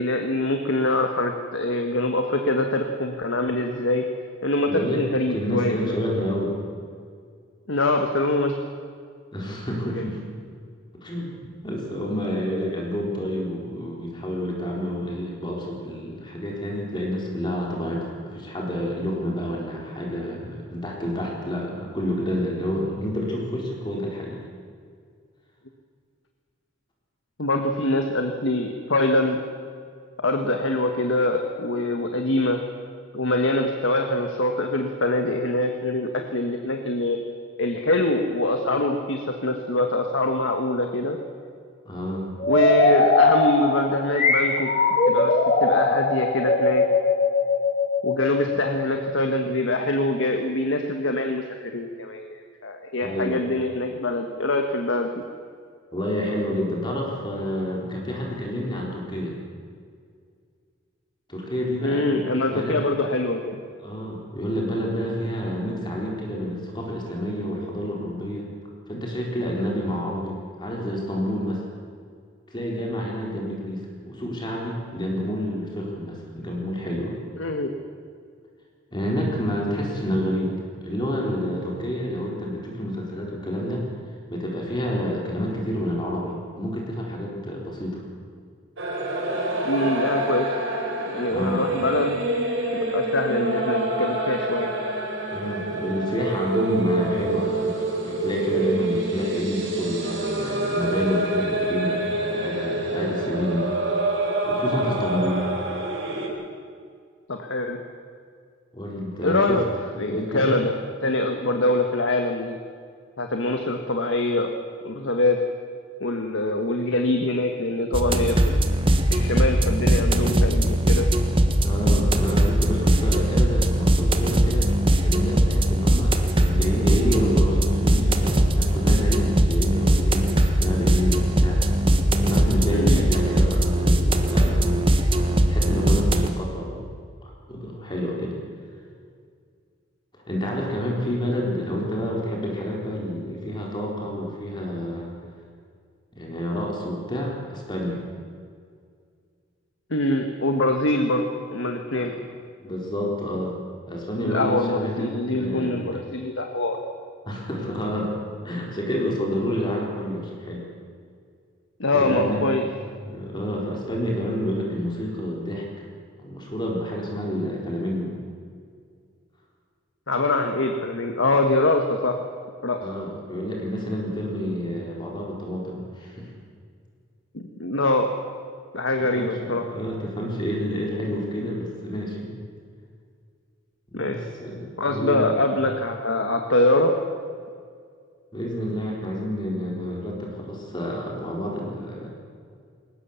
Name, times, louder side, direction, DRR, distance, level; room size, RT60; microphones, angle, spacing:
voice 1, 0.0-4.0 4.4-5.9 7.7-8.5 10.0-10.1 27.4-29.4 30.2-32.6 33.1-37.2 37.6-41.2 42.5-44.7 45.1-45.3 45.6-46.8 48.0-55.1 61.8-63.6 77.4-77.7 89.6-90.5 91.1-92.2 92.9-94.7 107.3-107.8 109.2-109.6 110.0-112.6 113.2-114.5 114.8-115.4 116.0-118.6 119.1-121.1 132.7-133.1 149.9-151.2 151.5-152.1 154.2-156.8 161.8-162.6 170.1-172.2 172.6-172.8 177.3-178.1 178.7-179.6 183.9-184.2 184.8-186.9, left 2 dB, 75° left, 4 dB, 1.5 m, -24 dB
voice 2, 4.7-5.0 5.3-6.5 9.3-10.2 11.0-11.4 11.6-24.4 41.9-42.3 53.0-53.4 55.9-59.3 61.3-62.2 62.5-62.8 63.8-68.5 68.9-71.6 72.5-77.2 78.9-80.6 80.8-83.9 84.3-88.0 91.3-91.7 95.3-103.7 104.4-105.5 108.7-109.6 110.1-110.6 121.6-124.7 125.0-131.7 132.0-134.9 135.3-136.9 137.2-138.4 140.3-145.1 146.1-148.0 151.9-152.2 152.6-153.5 153.9-156.0 157.2-158.1 158.4-160.7 161.9-162.4 163.0-165.6 166.2-168.1 172.8-176.3 179.1-182.4 183.9-185.4 188.3-192.1, equal, 25° left, -2 dB, 4.1 m, -29 dB
sound 1, 42.4-49.1, left 3 dB, 40° left, 2.3 m, -20 dB
sound 2, 88.8-106.3, right 1 dB, 70° right, 4.7 m, -26 dB
sound 3, 117.9-136.3, right 1 dB, 25° right, 1.3 m, -20 dB
21.5 x 20.0 x 7.3 m, 2.1 s
head